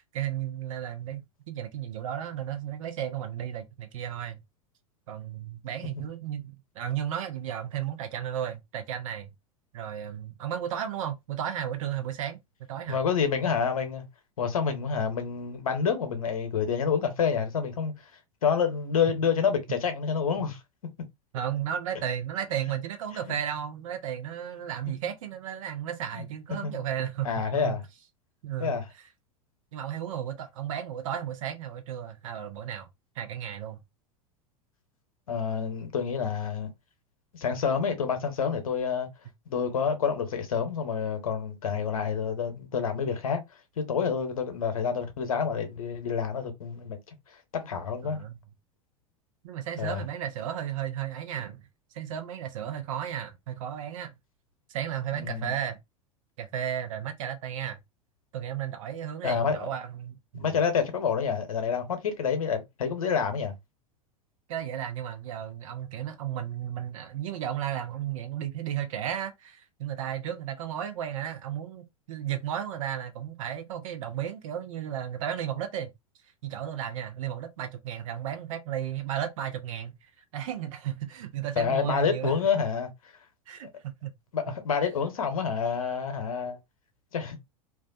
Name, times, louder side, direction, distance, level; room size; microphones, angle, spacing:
voice 1, 0.0-4.4 5.1-9.3 9.7-12.4 12.7-13.0 20.4-20.5 21.3-27.8 28.4-28.8 29.7-32.9 33.2-33.8 48.0-48.4 49.4-51.6 51.9-54.1 54.7-55.8 56.4-57.8 58.3-60.5 64.5-75.9 76.4-82.6 83.5-84.1 84.5-84.6, right 10 dB, 65° right, 0.7 m, -34 dB
voice 2, 12.9-14.1 14.4-17.9 18.4-20.6 23.3-23.4 26.1-26.2 26.6-26.8 27.2-27.8 28.6-28.8 35.3-36.7 37.3-39.1 39.5-43.4 43.8-47.0 47.5-48.2 49.8-50.0 55.1-55.5 59.2-59.7 60.3-63.5 81.6-82.9 84.3-86.6 87.1-87.4, left 6 dB, 75° left, 0.8 m, -28 dB
2.3 x 2.3 x 2.4 m
figure-of-eight pair, 90°, 18 cm